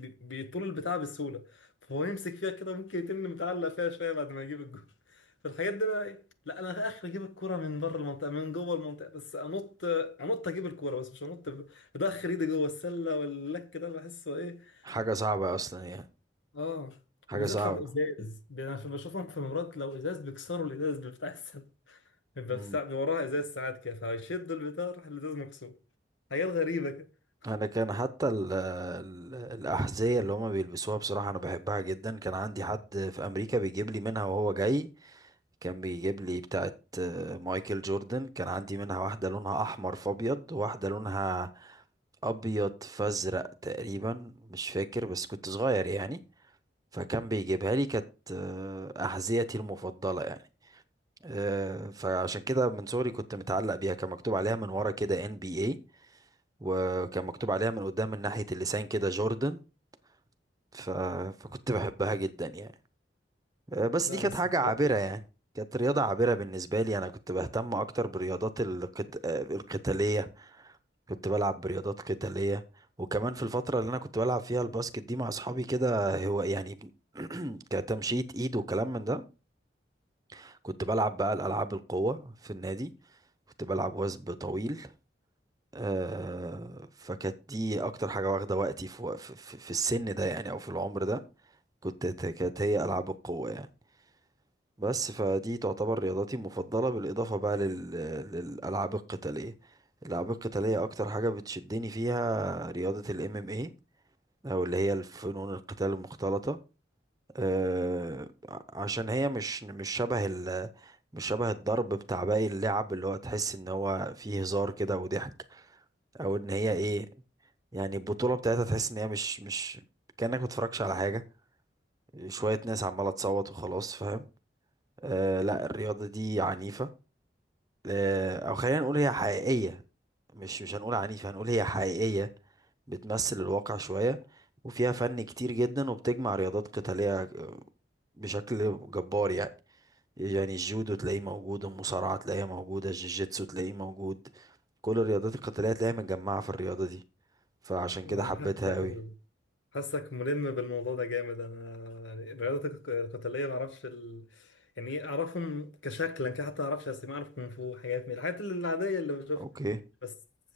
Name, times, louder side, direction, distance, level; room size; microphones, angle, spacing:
voice 1, 0.0-4.8 5.4-6.2 6.5-14.6 16.5-17.0 17.3-22.0 22.4-25.7 26.3-27.1 64.1-64.3 64.6-64.7 148.0-149.1 149.7-154.2 154.8-159.4 160.0-160.1, left 3 dB, 90° left, 1.1 m, -34 dB
voice 2, 14.9-16.1 17.3-17.8 22.5-22.8 27.4-35.3 35.6-41.8 42.2-46.2 46.9-50.4 50.7-50.8 51.2-55.8 56.6-59.6 60.7-62.7 63.7-65.2 65.5-70.7 71.1-72.6 73.0-76.9 77.1-79.3 80.3-82.9 83.6-84.9 85.7-91.2 91.8-93.7 94.8-99.5 100.0-103.7 104.4-106.6 107.3-115.6 116.1-117.1 117.7-119.8 120.2-121.2 122.1-124.2 125.0-126.9 127.8-129.8 130.3-132.3 132.9-134.2 134.6-137.6 138.2-139.5 140.2-144.5 144.8-147.0 147.7-148.9 159.4-159.8, right 2 dB, 20° right, 0.7 m, -31 dB
7.6 x 7.5 x 4.8 m
head